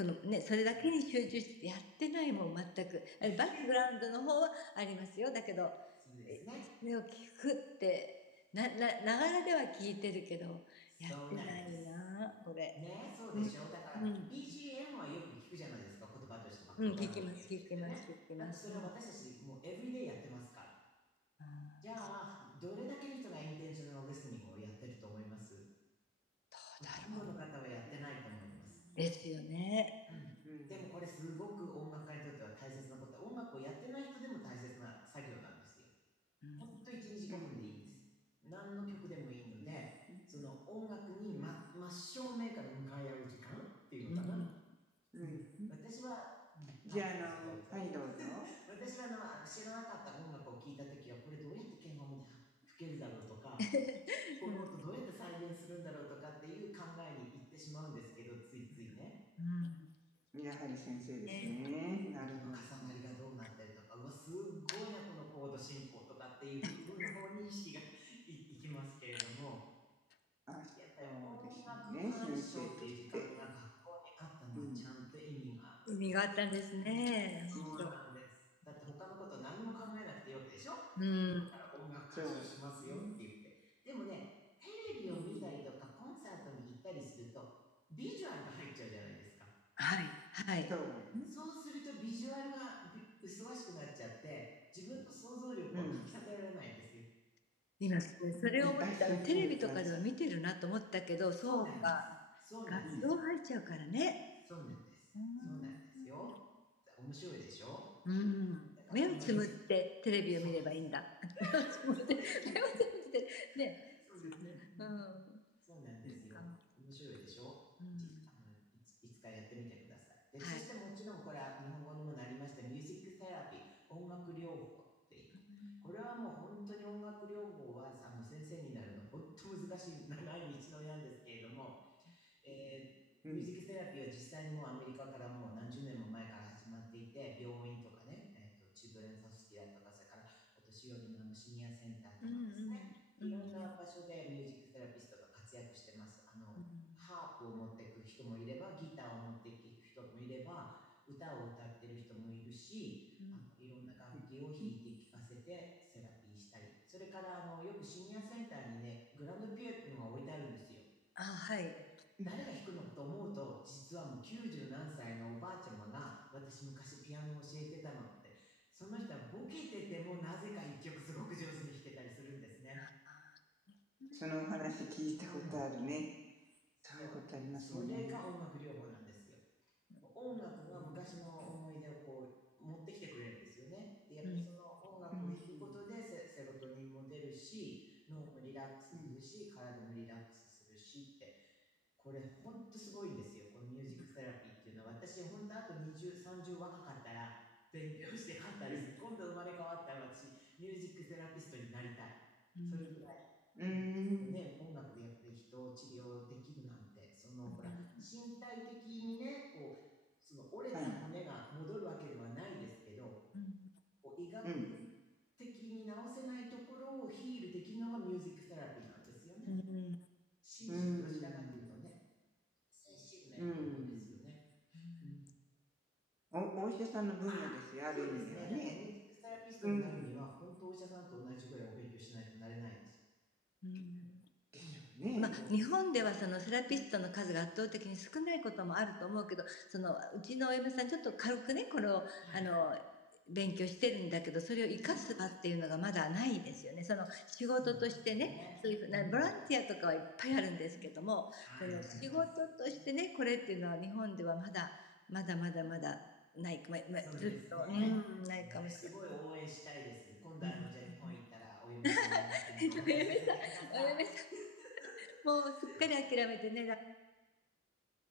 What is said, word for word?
そのね、それだけに集中してやってないもん、全く。バックグラウンドの方はありますよ。だけど、それを聞くって、な、な、ながらでは聞いてるけど、やってないな、これ。ね、そうでしょ。だから、ビージーエム はよく聞くじゃないですか、言葉として。うん、聞きます、聞きます、聞きます。それは私たち、もうエブリデイやってますから。じゃあ、どれだけの人がインテンショナルリスニングをやってると思います？どうだろう。ほとんどの方はやってないと思います。ですよね。うん、でもこれすごく音楽家にとっては大切なこと。音楽をやってない人でも大切な作業なんですよ。ほんといちにちごふんでいいんです。何の曲でもいいので、その音楽に真、真正面から向かい合う時間っていうのかな。うんうん、私はじゃあ、あの、はい、どうぞ。私はあの知らなかった音楽を聴いたときは、これどうやって鍵盤で吹けるだろうとか、この音どうやって再現するんだろうとかっていう考えに行ってしまうんですけど、ついついね。うん、やはり先生ですね。なるほど。重なりがどうなったりとか、うわ、すっごいな、このコード進行とかっていう部分の方に意識がいきますけれども、あ、やっぱり音楽鑑賞っていう時間が学校にあったのはちゃんと意味が、意味があったんですね。そうなんです。だって他のこと何も考えなくていいわけでしょ。うん。だから音楽鑑賞しますよって言って。でもね、テレビを見たりとかコンサートに行ったりするとビジュアルが入っちゃうじゃないですか。はいはい。そうするとビジュアルが忙しくなっちゃって自分の想像力をかき立てられないんですよ。今それを思ったらテレビとかでは見てるなと思ったけど、そうか、画像入っちゃうからね。そうなんです。そうなんですよ。面白いでしょ。うん。目をつむってテレビを見ればいいんだ。目をつむってね。そうですね。うん。そうなんですよ。面白いでしょ。いつかやってみてください。で、そしてもちろんこれは日本語にもなりましたミュージックセラピー、音楽療法っていう。これはもう本当に音楽療法はあの先生になるの本当難しい長い道のりなんですけれども、えー、ミュージックセラピーは実際にもうアメリカからもう何十年も前から始まっていて、病院とかね、えー、とチューブレンサスキアとか、それからお年寄りのシニアセンターとかですね、いろんな場所でミュージックセラピストが活躍してます。あの、うん、ハープを持っていく人もいれば、ギターを持っていく人もいれば、歌を歌ってる人もいるし、うん、あのいろんな楽器を弾いて聴かせてセラピーしたり、それからあのよくシニアセンターにね、グランドピアノが置いてあるんですよ。あ、はい。誰が弾くのと思うと、実はもうきゅうじゅうなんさいのおばあちゃまが私昔ピアノを教えてたのって、その人はボケててもなぜか一曲すごく上手に弾けたりするんですね。そのお話聞いたことあるね。そういうことありますよね。それが音楽療法なんですよ。音楽が昔の思い出をこう持ってきてくれるんですよね。でやっぱりその音楽を弾くことでセ、セロトニンも出るし、脳もリラックスするし、体もリラックスするしって、これほんとすごいんですよ。このミュージックセラピーっていうのは、私ほんとあとにじゅう、さんじゅう若かったら勉強してかったりする。今度生まれ変わったら私ミュージックセラピストになりたい。それぐらい。うん、ね、音楽でやっぱり人を治療できるなんて、そのほら身体的にね、こうその折れた骨が戻るわけではないですけど、うん、こう医学的に治せないところをヒールできるのがミュージックセラピーなんですよね。うん、心身どちらかというとね、精神面ですよね。うん、お, お医者さんの分野ですよ、ある意味ではね。ミュージックセラピストになるには、うん、本当お医者さんと同じぐらいお勉強しないとなれないんですよ。うんね、まあ、日本ではそのセラピストの数が圧倒的に少ないこともあると思うけど、そのうちのお嫁さんちょっと軽くねこれをあの勉強してるんだけど、それを生かす場っていうのがまだないですよね。その仕事としてね、そういうなボランティアとかはいっぱいあるんですけども、その仕事としてねこれっていうのは日本ではまだまだまだまだないかも、まあ、ずっと、ね、うん、ないかもしれない。すごい応援したいです。今度はじゃあ日本行ったらお嫁さんお嫁さんお嫁さんもうすっかり諦めてね。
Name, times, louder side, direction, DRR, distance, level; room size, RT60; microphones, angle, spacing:
voice 1, 0.0-5.7 6.3-6.4 6.8-8.1 8.5-12.7 13.3-13.5 13.9-14.2 16.8-17.9 18.3-18.8 21.4-21.8 26.5-27.1 29.0-29.9 36.4-36.7 40.3-40.4 44.1-44.5 53.6-54.7 59.4-59.9 61.3-61.5 64.7-64.8 66.6-66.7 67.0-67.1 69.1-69.2 75.9-77.9 79.8-79.9 81.0-81.4 89.8-90.7 97.8-102.0 102.7-104.2 105.1-106.3 108.1-111.0 111.5-113.7 114.2-115.4 116.0-116.6 117.8-118.3 120.4-120.6 125.3-125.9 142.2-143.5 146.7-147.1 153.2-153.4 161.2-161.7 172.7-173.3 174.1-174.5 179.9-180.0 184.2-184.5 202.6-202.9 207.5-208.1 213.3-213.7 219.5-220.0 224.7-225.2 233.6-234.2 235.2-242.8 243.3-248.3 248.6-254.7 255.1-256.0 256.3-258.8 260.4-260.7 261.0-261.1 261.8-264.2 265.0-266.7, left 4 dB, 55° left, 10 dB, 0.5 m, -39 dB
voice 2, 3.2-3.6 6.0-6.6 10.9-11.8 12.7-18.0 18.4-20.7 21.8-25.6 26.8-28.7 30.1-30.3 30.7-35.9 36.5-37.9 38.4-39.9 40.3-43.6 43.9-44.5 45.2-45.4 45.7-47.0 47.4-47.8 48.2-52.4 52.8-53.6 54.4-59.1 60.9-61.0 61.4-61.6 62.3-69.6 70.8-75.9 77.5-78.3 78.6-80.9 81.3-83.3 83.6-84.2 84.6-87.4 87.9-89.5 91.3-94.4 94.7-97.0 101.4-101.8 102.4-103.0 104.5-105.1 105.4-105.7 106.0-106.3 106.9-107.9 108.9-109.3 110.3-110.5 111.3-112.5 114.1-115.0 115.7-116.5 116.8-117.5 118.0-118.6 119.2-120.0 120.3-124.8 125.1-125.2 125.6-131.7 132.0-132.9 133.3-142.1 142.6-142.9 143.2-146.6 147.0-150.8 151.1-152.9 153.3-154.8 155.1-160.8 161.7-161.8 162.2-168.1 168.3-172.8 175.1-175.6 176.9-177.1 177.4-179.4 180.0-182.3 182.6-191.5 192.0-197.3 197.7-202.1 202.7-203.3 203.7-203.8 204.2-209.8 210.2-213.1 214.0-214.7 215.4-219.5 220.4-221.9 222.7-223.8 224.1-224.4 224.7-225.3 227.3-227.5 227.9-228.9 229.2-232.9 234.6-234.8 235.3-235.5 242.2-242.4 244.8-245.1 247.6-247.8 248.1-248.6 248.9-249.2 251.4-252.2 257.0-258.0 258.4-263.1 263.5-263.9 264.3-265.0 265.3-265.8, equal, 20° left, -9 dB, 3.3 m, -50 dB
voice 3, 28.7-29.0 30.4-30.8 31.3-31.8 37.3-38.0 39.6-39.8 40.1-40.2 41.3-41.4 45.1-45.7 46.8-48.5 60.3-63.0 70.5-70.7 71.0-73.3 74.5-74.8 77.5-77.9 82.1-83.2 85.0-85.6 90.7-91.3 95.7-96.1 98.8-99.8 102.8-103.0 109.2-109.4 133.2-133.5 154.1-154.2 154.6-154.7 162.2-162.4 174.1-176.1 176.8-178.2 180.7-181.6 185.1-185.8 188.9-189.2 198.7-198.9 203.5-204.6 210.7-211.0 214.4-214.7 220.7-221.7 223.3-224.1 226.3-228.8 229.6-230.3 234.5-235.3 236.0-236.8 250.7-250.8, equal, 15° right, 0 dB, 1.2 m, -45 dB
15.0 x 5.1 x 3.4 m, 1.1 s
head